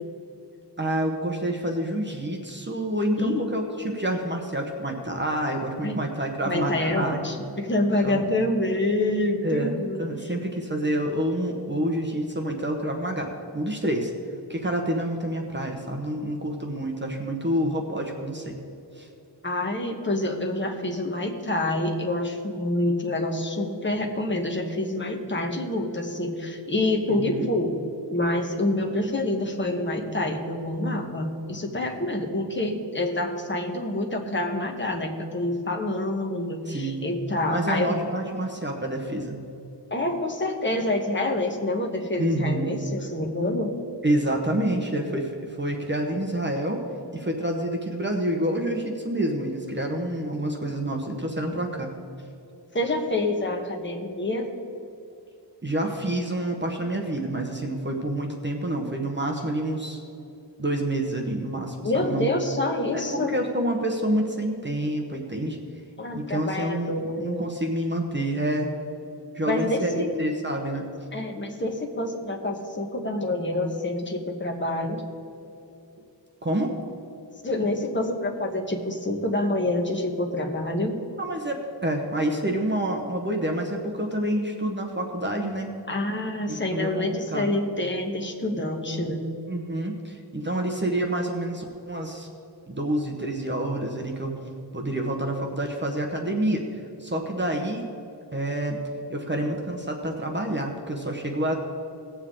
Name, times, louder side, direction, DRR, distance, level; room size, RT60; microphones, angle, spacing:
voice 1, 0.8-7.2 8.0-8.2 9.4-14.1 14.5-18.6 18.9-19.1 27.1-27.5 36.7-37.1 37.5-39.4 42.2-42.7 44.0-51.9 55.6-60.0 60.6-62.3 62.9-65.6 66.1-68.7 69.3-70.9 76.4-76.7 81.2-85.7 86.5-87.5 89.5-92.3 92.7-94.4 94.7-97.9 98.3-98.8 99.1-101.5, right 1 dB, 25° right, 2 dB, 1.0 m, -28 dB
voice 2, 3.2-3.6 5.8-6.0 6.4-10.0 19.4-27.7 28.1-38.0 39.9-43.8 52.7-54.5 61.8-63.4 66.0-67.6 69.5-70.1 71.1-75.0 77.4-81.0 85.9-89.3, left 1 dB, 25° left, 2 dB, 1.2 m, -27 dB
18.5 x 7.3 x 3.7 m, 2.7 s
wide cardioid pair, 130°, 43 cm